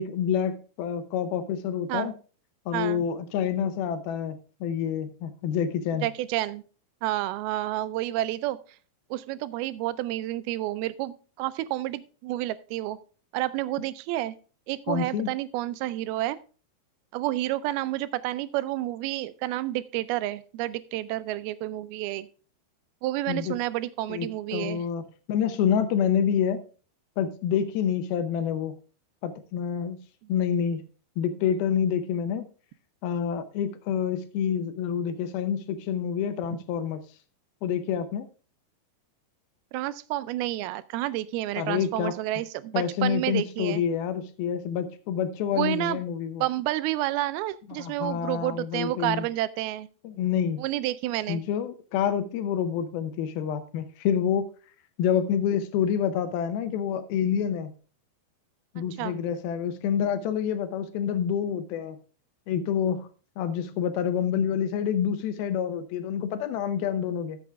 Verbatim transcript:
एक ब्लैक अ, corp officer होता है हाँ और हाँ वो चाइना से आता है ये जैकी चैन। जैकी चैन। हाँ हाँ हाँ वही वाली तो। उसमें तो भाई बहुत अमेजिंग थी वो, मेरे को काफी कॉमेडी मूवी लगती है वो। और आपने वो देखी है, एक वो कौन है सी? पता नहीं कौन सा हीरो है, अब वो हीरो का नाम मुझे पता नहीं, पर वो मूवी का नाम डिक्टेटर है, द डिक्टेटर करके कोई मूवी है एक। वो भी मैंने सुना है बड़ी कॉमेडी मूवी है। डिक्टेटर मैंने सुना तो मैंने भी है, पर देखी नहीं शायद मैंने वो। पता नहीं नहीं, डिक्टेटर नहीं देखी मैंने। अ, एक अ, इसकी जरूर देखी, साइंस फिक्शन मूवी है ट्रांसफॉर्मर्स। वो देखी है आपने? ट्रांसफॉर्म नहीं यार, कहाँ देखी है मैंने अरे क्या ट्रांसफॉर्मर्स वगैरह, इस बचपन में फैसिनेटिंग देखी है। स्टोरी है यार उसकी, ऐसे बच बच्चों वो वाली है ना, नहीं है मूवी वो। बम्बल बी वाला ना, जिसमें वो हाँ रोबोट होते हैं, वही वो कार बन वही। जाते हैं। वो नहीं देखी मैंने। नहीं, जो कार होती है वो रोबोट बनती है शुरुआत में, फिर वो जब अपनी पूरी स्टोरी बताता है ना कि वो एलियन है, अच्छा। दूसरे ग्रह से आए हुए उसके अंदर। आ चलो ये बताओ, उसके अंदर दो होते हैं। एक तो वो आप जिसको बता रहे हो बम्बल वाली साइड, एक दूसरी साइड और होती है, तो उनको पता है नाम क्या है उन दोनों के?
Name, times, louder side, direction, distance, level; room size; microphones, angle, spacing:
voice 1, 0.0-2.1 2.7-6.1 14.9-15.3 23.3-23.5 24.1-26.6 27.2-28.7 29.2-30.0 30.3-30.8 31.2-32.5 33.0-37.0 37.6-38.3 41.6-42.1 42.7-46.4 47.8-49.3 50.0-50.6 51.3-54.4 55.0-57.7 58.8-62.0 62.5-63.1 63.4-67.4, left 8 dB, 80° left, 2.7 m, -27 dB
voice 2, 2.7-3.0 6.0-6.6 7.0-8.6 9.1-13.0 13.3-14.4 14.7-16.4 17.1-22.3 23.0-24.8 39.7-43.8 45.5-46.0 46.4-49.9 50.6-51.4 58.8-59.2, right 15 dB, 85° right, 2.5 m, -30 dB
13.0 x 7.0 x 3.5 m
omnidirectional pair, 4.3 m